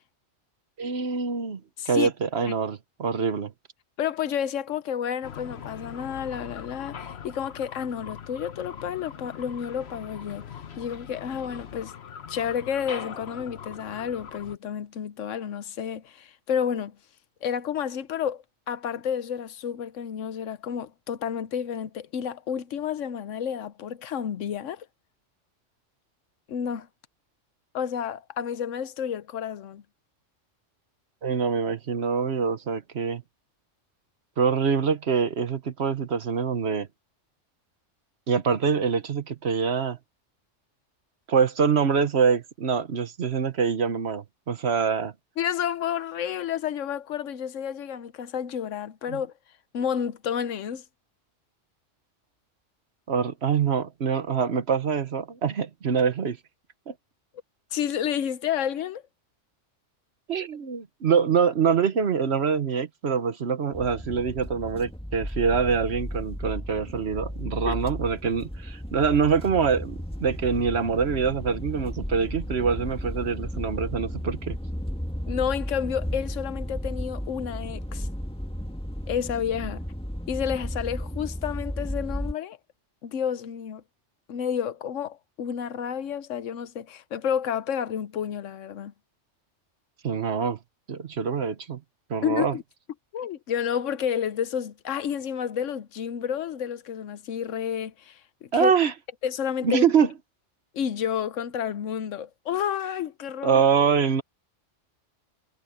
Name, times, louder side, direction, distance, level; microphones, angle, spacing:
voice 1, 0.8-1.6 1.9-3.5 31.2-33.2 34.4-36.9 38.3-40.0 41.3-45.1 49.1-49.2 53.1-56.4 56.9-57.0 60.3-69.9 70.2-74.6 90.0-90.6 90.9-91.8 92.1-92.5 98.5-98.9 99.6-100.1 103.4-104.2, right 6 dB, 60° right, 1.3 m, -25 dB
voice 2, 1.8-2.1 4.0-10.5 10.8-11.9 12.3-17.0 17.4-24.9 26.5-26.9 27.7-29.8 45.4-49.3 49.7-50.8 57.7-59.0 67.7-67.8 75.2-78.1 79.1-79.8 80.3-82.6 83.0-83.8 84.3-88.9 92.2-92.6 93.1-98.7 99.2-99.9 100.7-103.6, left 8 dB, 80° left, 1.1 m, -30 dB
Petroleum extraction mechanical pump, 5.2-14.6, left 7 dB, 60° left, 1.3 m, -41 dB
sound 1, 63.7-82.3, equal, 5° left, 1.7 m, -34 dB
omnidirectional pair, 1.3 m